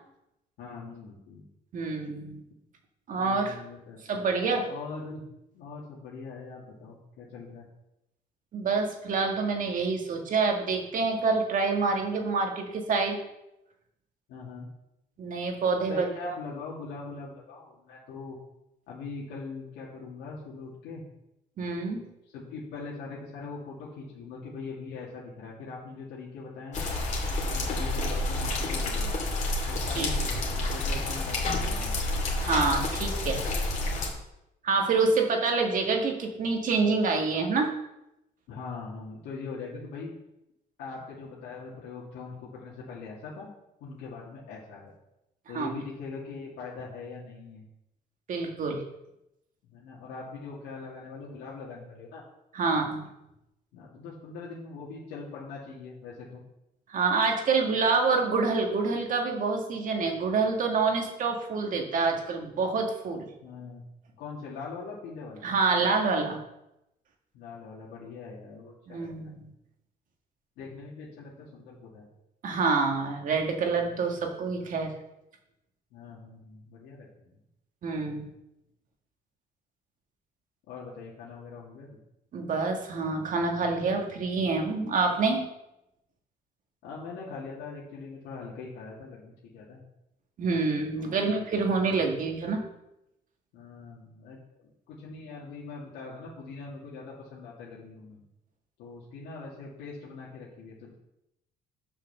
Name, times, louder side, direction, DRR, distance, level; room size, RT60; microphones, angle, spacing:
voice 1, 0.6-1.4 3.2-4.0 4.7-5.2 5.5-7.7 14.3-14.7 15.9-18.4 18.9-21.0 22.3-26.8 27.3-29.2 29.7-32.0 38.5-40.2 40.8-43.5 43.8-44.9 45.5-47.7 49.6-52.2 53.7-56.4 63.4-63.8 64.2-65.5 67.3-69.3 70.6-72.1 73.8-74.1 75.9-77.4 80.7-82.0 86.8-89.8 90.9-91.3 91.9-92.0 93.5-98.2 98.8-101.0, left 4 dB, 85° left, -5 dB, 2.2 m, -42 dB
voice 2, 1.7-2.4 3.1-3.6 4.1-4.7 8.5-13.2 15.2-16.3 21.6-22.1 30.0-30.1 32.4-33.4 34.6-37.7 45.5-45.7 48.3-48.8 52.5-53.1 56.9-63.3 65.4-66.4 68.9-69.5 72.4-74.9 77.8-78.3 82.3-85.4 90.4-92.6, right 4 dB, 50° right, 3 dB, 1.9 m, -27 dB
Regn droppande, 26.7-34.1, left 2 dB, 45° left, 2.5 m, -29 dB
7.1 x 5.7 x 6.7 m, 0.86 s
cardioid pair, 110°, 17 cm